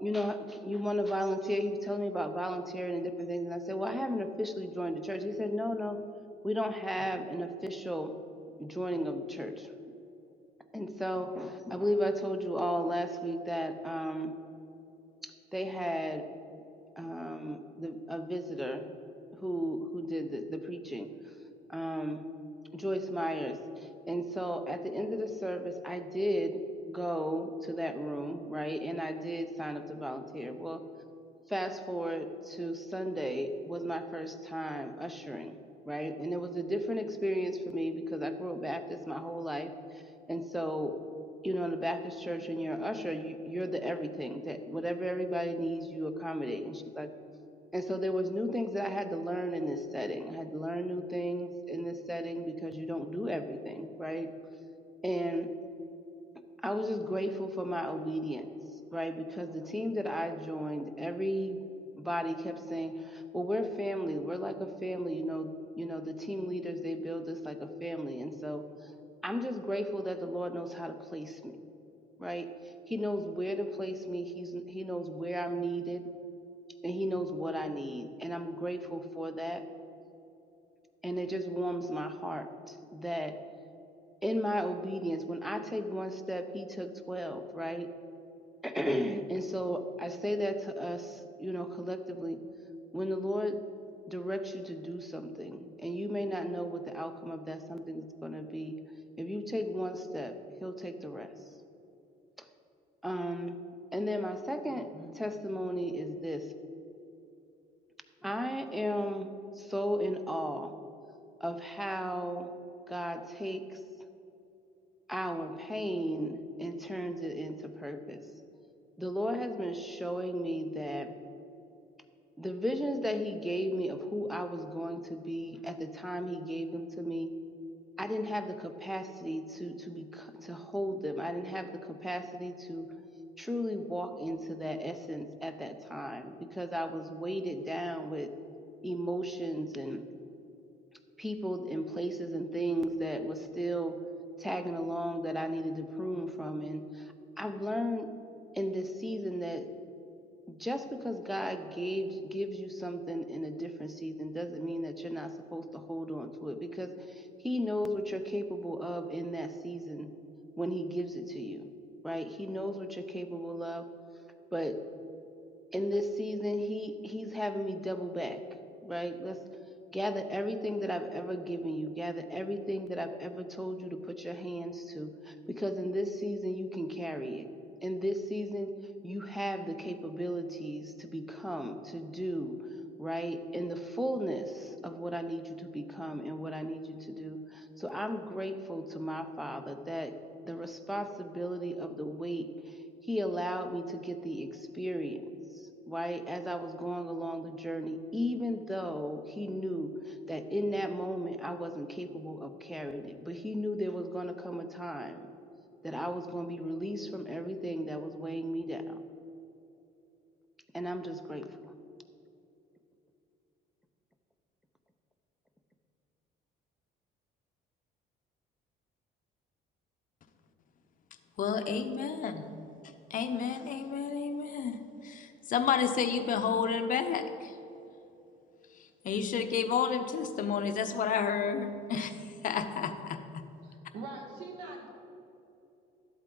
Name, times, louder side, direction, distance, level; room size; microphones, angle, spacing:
voice 1, 0.0-6.0 6.4-8.2 8.6-9.7 10.7-14.3 15.2-16.2 17.0-18.9 19.4-21.1 21.7-22.3 22.7-26.6 26.9-30.8 31.5-35.6 35.9-39.7 40.3-41.0 41.4-47.1 47.7-54.3 55.0-55.5 56.6-58.5 58.9-61.6 62.0-68.9 69.2-71.5 72.2-72.5 72.9-76.0 76.8-79.6 81.0-83.4 84.2-87.9 88.6-92.4 92.9-93.6 94.1-98.8 99.2-101.3 103.0-103.6 103.9-106.5 108.2-110.7 111.4-112.5 112.9-113.8 115.1-118.2 119.0-121.1 122.4-127.3 128.0-132.9 133.4-138.3 138.8-140.0 141.2-144.0 144.4-148.1 148.5-149.7 150.5-160.1 160.6-161.7 162.0-163.9 164.5-164.8 165.7-168.4 168.8-169.4 169.9-177.5 177.8-178.7 179.0-182.6 183.0-190.1 190.4-192.5 193.1-195.2 195.6-205.3 205.8-209.0 210.7-211.5, equal, ahead, 0.7 m, -35 dB
voice 2, 221.4-222.4 223.1-224.8 225.0-227.6 229.0-232.1 232.4-233.4, left 7 dB, 50° left, 0.8 m, -31 dB
voice 3, 233.6-234.9, right 3 dB, 90° right, 1.9 m, -43 dB
12.5 x 8.1 x 3.9 m
cardioid pair, 110°, 17 cm